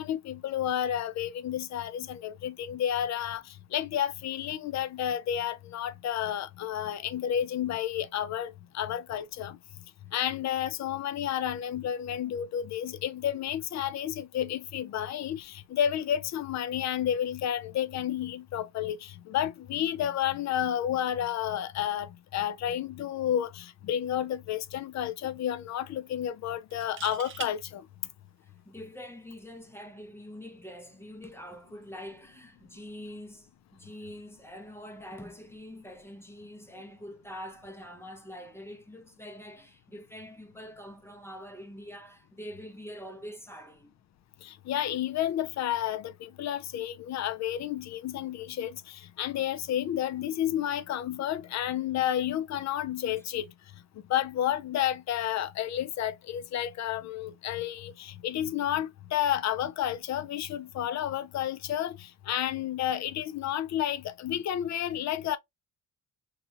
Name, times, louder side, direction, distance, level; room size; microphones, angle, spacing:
voice 1, 0.0-9.6 10.1-27.9 44.4-53.4 54.1-65.4, left 10 dB, 50° left, 0.5 m, -31 dB
sound 1, 23.9-24.1 24.4-24.5 26.7-27.5 29.4-29.6, right 8 dB, 35° right, 0.5 m, -40 dB
voice 2, 28.4-43.9, equal, 5° left, 0.6 m, -45 dB
2.8 x 2.4 x 2.7 m
cardioid pair, 105°, 35 cm